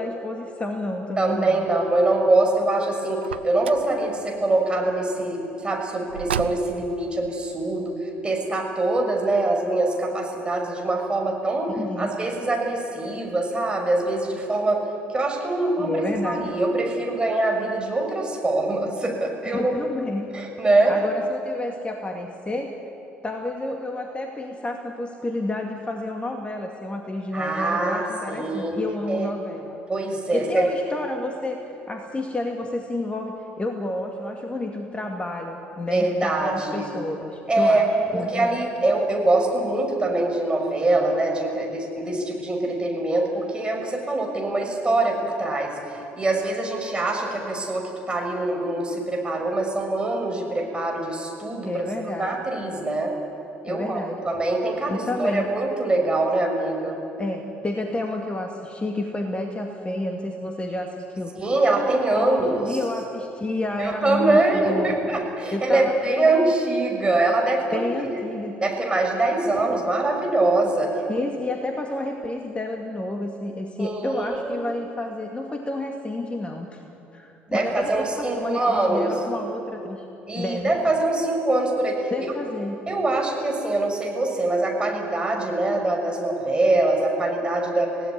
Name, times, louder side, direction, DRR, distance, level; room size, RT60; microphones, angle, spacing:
voice 1, 0.0-1.6 11.8-12.1 15.8-16.4 19.4-20.3 20.9-22.7 23.2-29.8 30.3-31.6 31.9-37.8 38.1-38.5 51.7-52.3 53.7-54.2 54.9-55.5 57.2-61.4 62.1-65.1 65.5-66.5 67.7-68.6 69.2-69.3 71.1-76.8 77.1-80.0 80.4-80.7 82.1-82.8, left 1 dB, 20° left, 3 dB, 2.3 m, -30 dB
voice 2, 1.2-14.8 15.1-19.7 20.3-21.0 27.3-28.8 29.1-29.3 29.9-30.7 35.9-36.9 37.5-37.8 38.1-51.8 52.2-53.1 53.6-54.0 54.2-57.0 61.3-62.8 63.8-68.1 68.6-70.9 73.8-74.6 77.5-79.1 80.3-82.1 82.9-87.9, right 2 dB, 15° right, 1 dB, 6.2 m, -23 dB
Car, 3.2-4.0 6.1-7.0, right 8 dB, 80° right, 0.5 m, -32 dB
27.0 x 17.5 x 9.7 m, 2.9 s
figure-of-eight pair, 55°, 6 cm